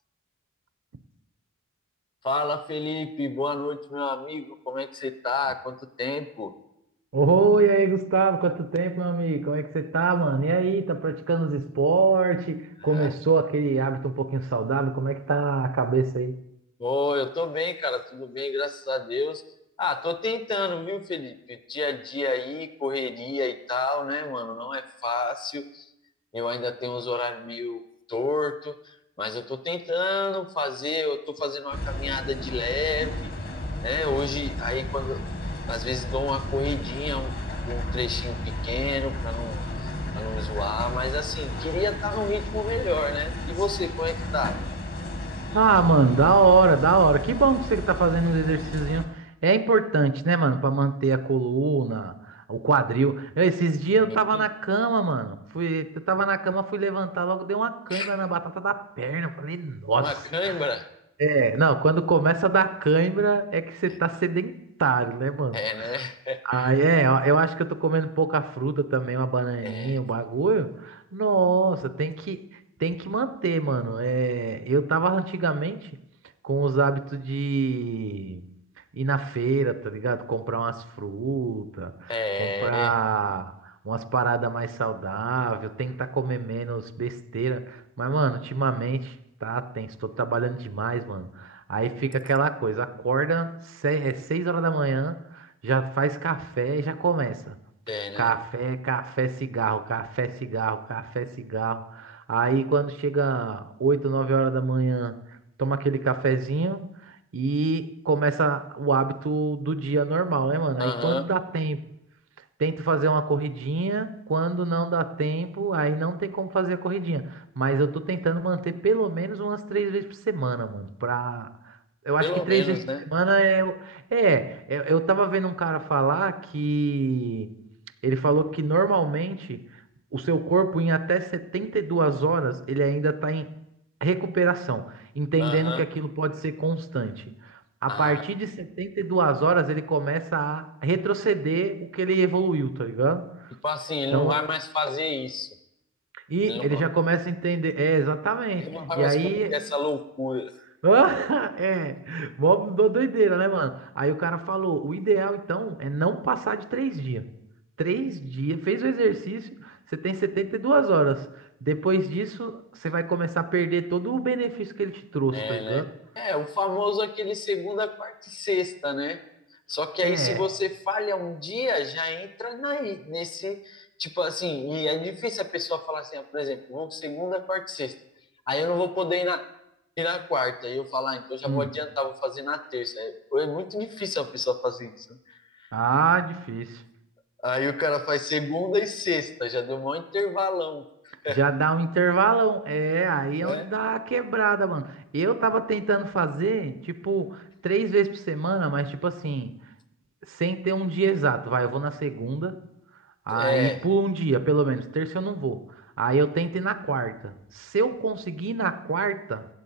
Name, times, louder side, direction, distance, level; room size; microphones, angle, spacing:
voice 1, 2.2-6.5 12.9-13.1 16.8-19.4 19.8-25.9 26.3-27.8 28.1-33.3 33.8-35.2 35.7-37.3 37.6-44.6 54.0-54.4 57.9-58.1 59.9-60.9 65.5-66.7 69.6-70.0 82.1-82.9 97.9-98.3 110.8-111.2 122.2-123.0 135.4-135.8 137.9-138.2 143.6-145.5 146.5-146.8 148.6-150.5 165.3-165.8 166.2-169.2 169.7-178.0 178.5-179.5 180.0-185.7 187.4-191.4 193.4-193.6 203.3-203.8, left 3 dB, 25° left, 0.5 m, -29 dB
voice 2, 7.1-16.4 45.5-60.2 60.4-60.6 61.2-66.0 66.4-72.4 72.8-75.9 76.4-78.5 78.9-82.1 82.4-83.5 83.8-89.1 89.4-97.6 98.2-105.2 105.6-106.9 107.3-111.8 112.6-121.5 122.0-127.5 128.0-129.7 130.1-133.5 134.0-137.2 137.8-143.5 144.1-144.4 146.3-149.6 150.8-157.3 157.8-161.3 161.6-165.9 170.0-170.4 181.5-181.7 185.7-186.8 191.3-199.6 200.3-202.6 203.3-205.6 206.0-209.5, right 4 dB, 75° right, 0.6 m, -24 dB
sound 1, 31.7-49.1, left 1 dB, 50° left, 1.2 m, -33 dB
15.0 x 7.8 x 4.1 m
head